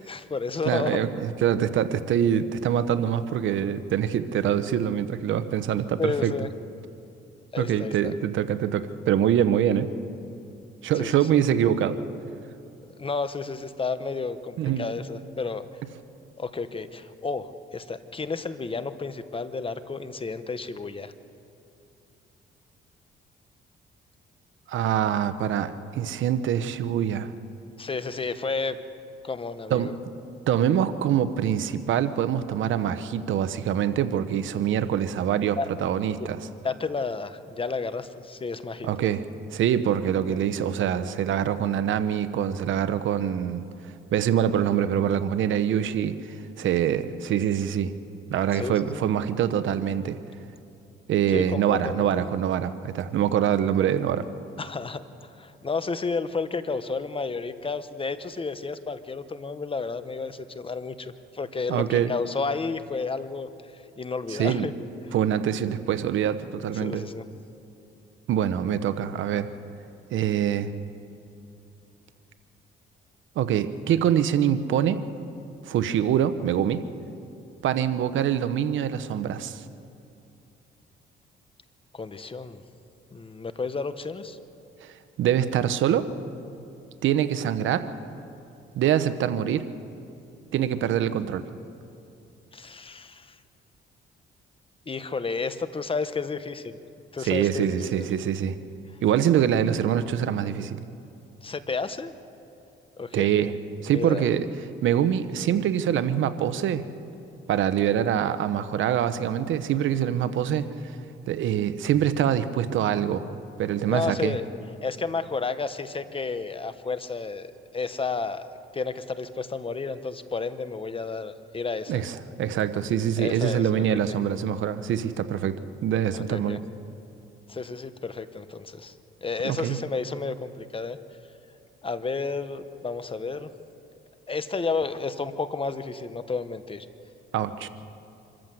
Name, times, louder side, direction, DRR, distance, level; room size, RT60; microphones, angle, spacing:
voice 1, 0.0-1.0 6.0-6.5 7.5-8.1 10.9-11.2 12.8-15.6 16.4-21.1 27.8-28.8 29.2-30.0 35.6-35.7 36.2-36.3 36.6-38.9 48.5-49.0 51.3-52.2 54.6-64.7 66.7-67.3 81.9-82.6 83.1-84.4 92.5-93.3 94.9-96.8 97.1-98.1 101.4-102.1 103.0-103.5 103.9-104.3 112.2-112.3 113.8-114.4 114.8-117.5 117.7-118.5 118.7-122.0 123.2-124.1 126.3-126.6 127.5-128.9 129.2-131.0 131.8-133.5 134.3-136.9, left 4 dB, 25° left, 12 dB, 1.1 m, -31 dB
voice 2, 0.7-6.3 7.6-9.9 10.8-12.0 14.6-14.9 24.7-27.3 29.7-29.9 30.5-36.4 38.8-39.2 39.5-43.6 44.1-47.9 48.3-50.2 51.1-54.2 61.7-62.1 64.3-64.7 65.1-67.0 68.3-69.5 70.1-70.7 73.4-75.0 75.7-76.8 77.6-79.6 84.8-86.1 87.0-87.9 88.8-89.7 90.5-91.4 97.3-98.5 99.0-100.8 103.1-103.5 103.8-104.4 104.8-106.8 107.5-111.0 111.3-113.3 113.6-114.4 121.9-125.6 125.8-126.6 129.4-129.8 137.3-137.7, right 9 dB, 75° right, 12 dB, 1.0 m, -24 dB
25.5 x 14.0 x 7.7 m, 2.7 s
cardioid pair, 90°, 20 cm